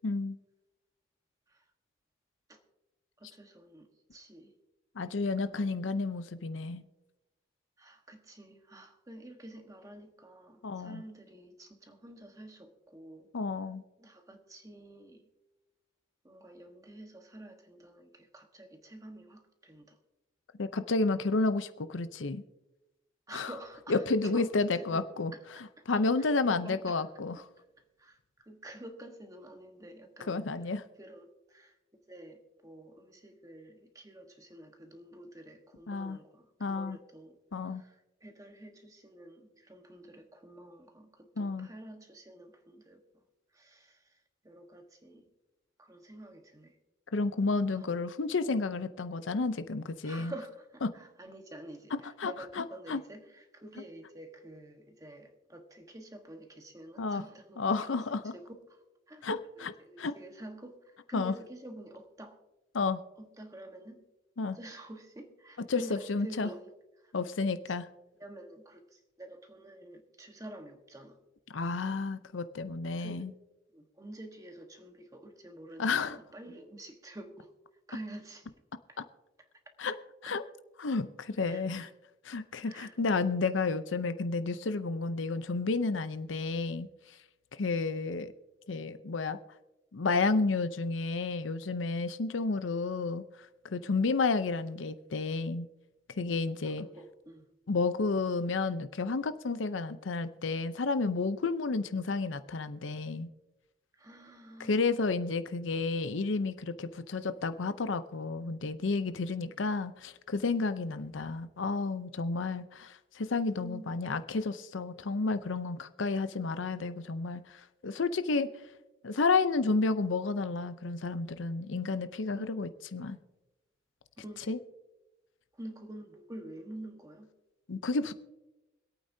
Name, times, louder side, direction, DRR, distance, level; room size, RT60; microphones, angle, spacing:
voice 1, 0.0-0.4 5.0-6.8 10.6-11.0 13.3-13.8 20.6-22.4 23.3-23.5 23.9-25.3 25.9-27.4 30.3-30.8 35.9-36.2 36.6-37.0 37.5-37.8 41.4-41.7 47.1-50.3 50.8-50.9 51.9-53.0 57.0-57.2 57.6-58.3 59.2-60.2 61.1-61.3 62.7-63.0 64.4-64.6 65.7-66.5 67.1-67.9 71.5-73.3 75.8-76.2 79.8-79.9 80.2-80.4 80.8-81.9 82.2-86.9 87.5-88.3 88.7-89.4 89.9-93.2 93.6-95.7 96.2-96.9 97.7-103.3 104.7-118.5 119.0-123.2 124.5-124.6 127.7-128.1, left 3 dB, 90° left, 12 dB, 0.7 m, -31 dB
voice 2, 3.2-4.5 5.4-5.8 7.8-13.3 14.0-15.3 16.2-20.0 23.3-25.8 26.2-26.3 26.5-27.1 28.0-31.8 32.1-43.0 43.5-45.3 45.8-46.8 47.7-47.9 50.0-59.3 59.5-62.4 63.2-64.0 64.4-67.1 67.7-67.8 68.2-71.2 73.0-73.3 73.7-77.5 77.9-78.5 78.9-79.0 81.5-81.9 82.7-83.0 96.3-97.5 103.9-104.8 113.6-113.9 122.3-122.5 124.2-124.6 125.5-127.3, right 1 dB, 20° right, 4 dB, 1.3 m, -49 dB
25.5 x 8.8 x 2.7 m, 1.0 s
head